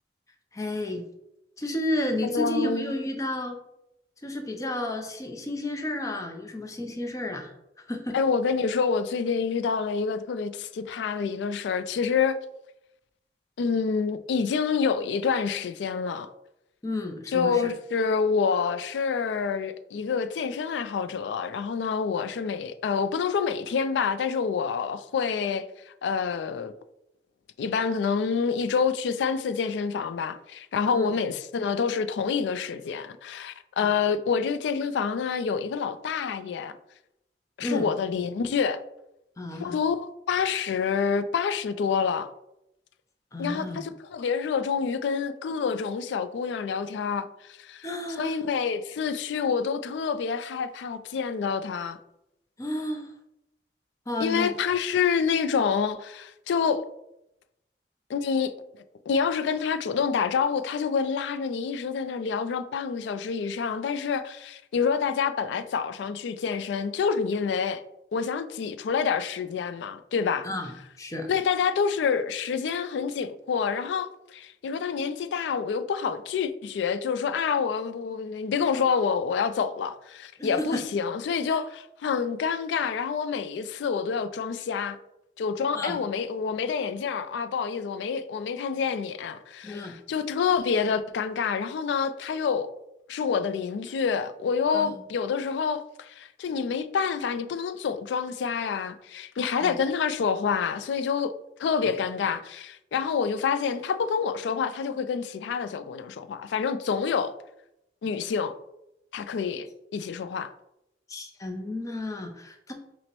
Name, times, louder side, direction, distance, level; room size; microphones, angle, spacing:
voice 1, 0.5-1.0 1.6-3.6 4.2-8.2 16.8-17.7 30.9-31.1 33.8-33.9 37.6-37.9 39.4-39.8 43.3-43.8 47.8-48.4 52.6-53.1 54.1-54.5 70.4-71.3 80.4-80.8 81.5-81.6 85.7-86.0 89.6-90.0 94.7-95.1 99.6-99.7 111.1-112.8, left 1 dB, 20° left, 0.4 m, -32 dB
voice 2, 2.3-2.9 8.1-12.4 13.6-16.3 17.3-25.6 26.0-26.7 27.6-36.7 37.6-38.8 39.6-42.3 43.4-47.3 47.6-47.9 48.2-52.0 54.2-56.9 58.1-58.5 59.1-67.8 68.1-70.5 71.3-85.0 85.4-92.7 93.1-101.3 101.6-107.3 108.0-108.5 109.1-109.7 109.9-110.5, left 6 dB, 85° left, 0.3 m, -27 dB
5.9 x 2.0 x 2.9 m
head